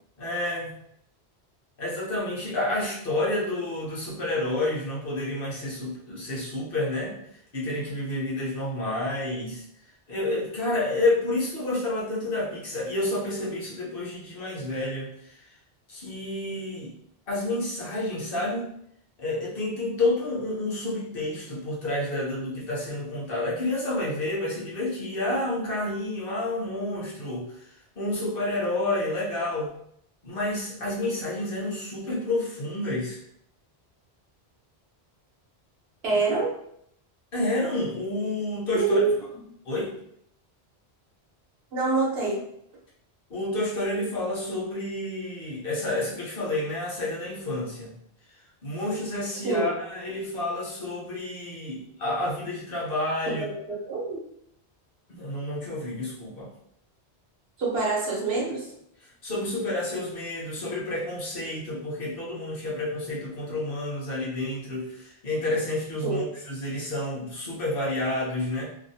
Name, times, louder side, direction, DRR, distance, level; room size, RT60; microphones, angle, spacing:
voice 1, 0.2-0.7 1.8-7.2 7.5-9.6 10.1-15.4 15.9-16.9 17.3-18.8 19.2-27.7 28.0-29.7 30.2-33.2 36.1-36.2 37.3-39.0 39.6-39.9 43.3-47.9 48.6-53.4 55.1-56.5 59.2-68.7, left 2 dB, 60° left, -5 dB, 1.1 m, -29 dB
voice 2, 36.0-36.5 38.7-39.1 41.7-42.4 49.4-49.8 53.3-54.2 57.6-58.7 66.0-66.3, right 3 dB, 70° right, -4 dB, 1.1 m, -26 dB
2.8 x 2.5 x 2.6 m, 0.73 s
omnidirectional pair, 1.1 m